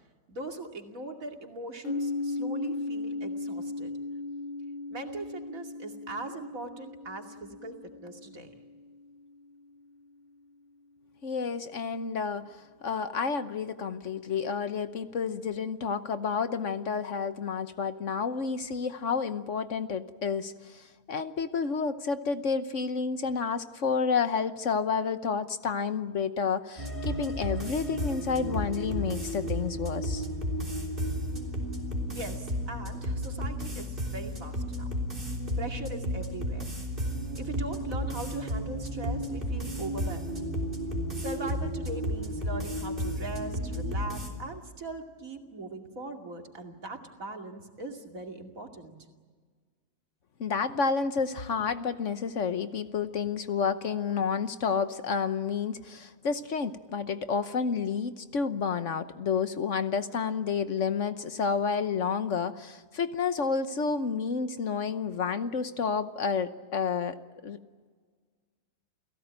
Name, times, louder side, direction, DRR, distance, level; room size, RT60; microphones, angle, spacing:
voice 1, 0.3-3.9 4.9-8.5 32.1-34.9 35.6-36.7 37.3-40.3 41.2-48.9, right 2 dB, 65° right, 3 dB, 2.9 m, -40 dB
sound 1, 1.8-9.7, left 2 dB, 40° left, 1.4 m, -37 dB
voice 2, 11.2-12.5 12.8-30.3 50.4-67.2 67.4-67.6, left 5 dB, 55° left, 11 dB, 1.2 m, -30 dB
sound 2, 26.8-44.3, equal, 35° right, 3.9 m, -33 dB
29.5 x 17.5 x 9.0 m, 1.5 s
omnidirectional pair, 1.6 m